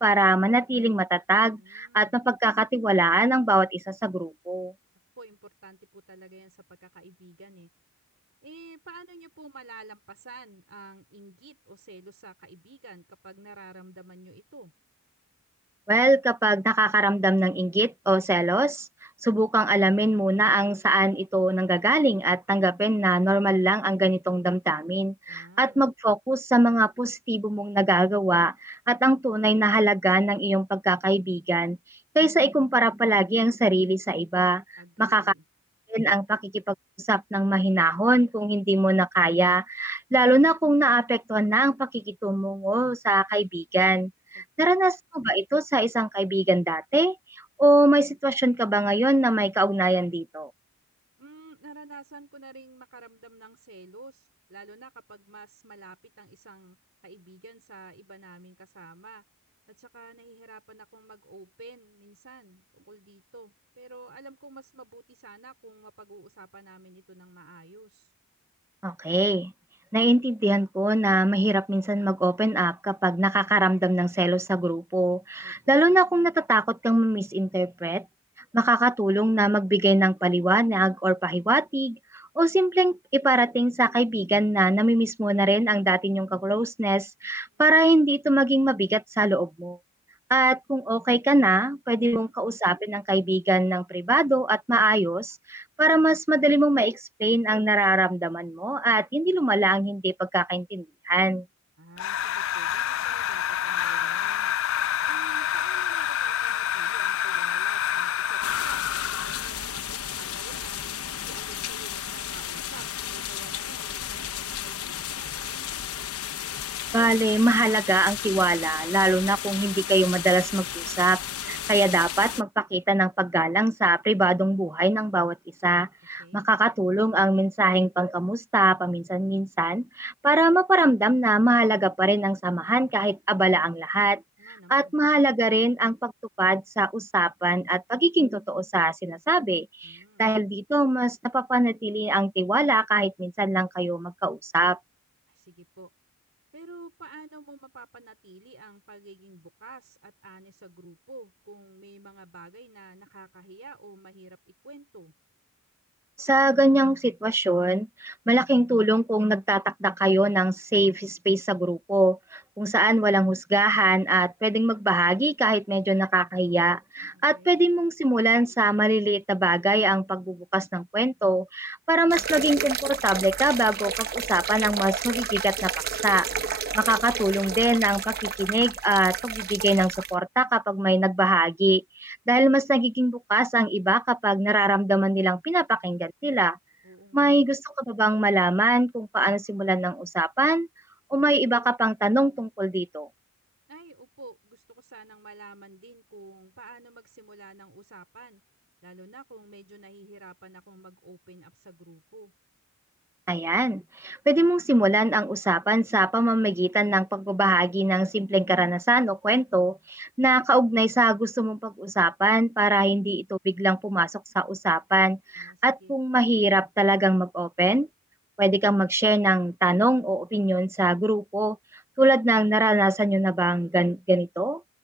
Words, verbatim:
para manatiling matatag at Hmm. mapagkakatiwalaan ang bawat isa sa grupo. Naku, importante po talaga yan sa pagkakaibigan eh. Eh, paano niyo po malalampasan ang inggit o selos sa kaibigan kapag nararamdaman niyo ito? Well, kapag nakakaramdam ng inggit o selos, subukang alamin muna ang saan ito nanggagaling at tanggapin na normal lang ang ganitong damdamin. Ah, At mag-focus sa mga positibo mong nagagawa at ang tunay na halaga ng iyong pagkakaibigan kaysa ikumpara palagi ang sarili sa iba. agree. Makakatulong ang pakikipag-usap ng mahinahon kung hindi mo na kaya, lalo na kung naapektuhan na ang pakikitungo sa kaibigan. Okay. Naranasan mo ba ito sa isang kaibigan dati? O may sitwasyon ka ba ngayon na may kaugnayan dito? Hmm, naranasan ko na ring makaramdam ng selos, lalo na kapag mas malapit ang isang kaibigan sa iba naming kasama. At saka nahihirapan akong mag-open minsan tungkol dito. Pero alam kong mas mabuti sana kung mapag-uusapan namin ito ng maayos. Okay. Naiintindihan ko na mahirap minsan mag-open up kapag nakakaramdam ng selos sa grupo. Lalo na kung natatakot kang ma-misinterpret, makakatulong na magbigay ng paliwanag or pahiwatig o simpleng iparating sa kaibigan na namimiss mo na rin ang dati niyong ka-closeness para hindi ito maging mabigat sa loob mo. At kung okay ka na, pwede mong kausapin ang kaibigan ng pribado at maayos para mas madali mong ma-explain ang nararamdaman mo at hindi lumala ang hindi pagkakaintindihan. Ah, sige po. Ganun pala dapat ang gawin. Eh, paano mapapapanatili ang tiwala sa isa't isa lalo na kung ayaw namin paulit-ulit magkausap o kaya naman magkita sa kaibigan? Bale, mahalaga ang tiwala lalo na kung hindi kayo madalas mag-usap. Kaya dapat magpakita ng paggalang sa pribadong buhay ng bawat isa. Okay. Makakatulong ang mensaheng pangkamusta paminsan-minsan para maparamdam na mahalaga pa rin ang samahan kahit abala ang lahat. Oo nga At naman. mahalaga rin ang pagtupad sa usapan at pagiging totoo sa sinasabi. Hmm. Dahil dito, mas napapanatili ang tiwala kahit minsan lang kayo magkausap. Sige po. Pero paano mo mapapanatili ang pagiging bukas at honest sa grupo kung may mga bagay na nakakahiya o mahirap ikwento? Sa ganyang sitwasyon, malaking tulong kung nagtatakda kayo ng safe space sa grupo, kung saan walang husgahan at pwedeng magbahagi kahit medyo nakakahiya. At Okay. pwede mong simulan sa maliliit na bagay ang pagbubukas ng kwento para mas maging komportable ka bago pag-usapan ang mas magigigat na paksa. Makakatulong din ang pakikinig at pagbibigay ng suporta kapag may nagbahagi dahil mas nagiging bukas ang iba kapag nararamdaman nilang pinapakinggan sila. Oo nga. May gusto ka ba bang malaman kung paano simulan ng usapan o may iba ka pang tanong tungkol dito? Ay, opo. Gusto ko sanang malaman din kung paano magsimula ng usapan, lalo na kung medyo nahihirapan akong mag-open up sa grupo. Ayan, pwede mong simulan ang usapan sa pamamagitan ng pagbabahagi ng simpleng karanasan o kwento na kaugnay sa gusto mong pag-usapan para hindi ito biglang pumasok sa usapan. Ah, At sige. kung mahirap talagang mag-open, pwede kang mag-share ng tanong o opinyon sa grupo tulad ng naranasan nyo na bang gan- ganito?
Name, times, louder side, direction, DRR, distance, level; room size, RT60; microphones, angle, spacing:
voice 1, 0.0-4.7 15.9-18.9 19.2-31.8 32.1-35.3 35.9-36.7 37.1-50.5 68.8-69.5 69.9-78.0 78.5-89.8 90.3-101.4 116.9-125.4 125.6-134.2 134.7-136.1 136.4-144.8 156.2-175.7 176.0-186.6 187.1-190.7 191.1-193.1 203.3-217.9 218.4-221.6 222.0-224.6, right 1 dB, 10° right, 0.8 m, -23 dB
voice 2, 1.5-2.1 5.2-7.7 8.4-14.7 25.3-25.8 34.8-35.4 44.3-44.7 51.2-56.8 57.0-59.2 59.7-68.1 75.4-75.8 87.5-87.6 91.9-92.3 101.8-104.6 105.0-108.9 109.2-110.8 111.1-115.9 126.2-126.5 134.4-134.9 139.8-140.3 145.3-145.9 146.5-155.1 167.2-167.6 176.3-176.5 186.8-187.4 193.7-198.4 198.8-202.3 215.4-215.9, right 3 dB, 60° right, 4.1 m, -48 dB
sound 1, 102.0-109.6, left 10 dB, 55° left, 0.3 m, -27 dB
sound 2, 108.4-122.4, left 10 dB, 80° left, 1.1 m, -34 dB
sound 3, 172.1-180.2, right 7 dB, 45° right, 1.0 m, -31 dB
open air
head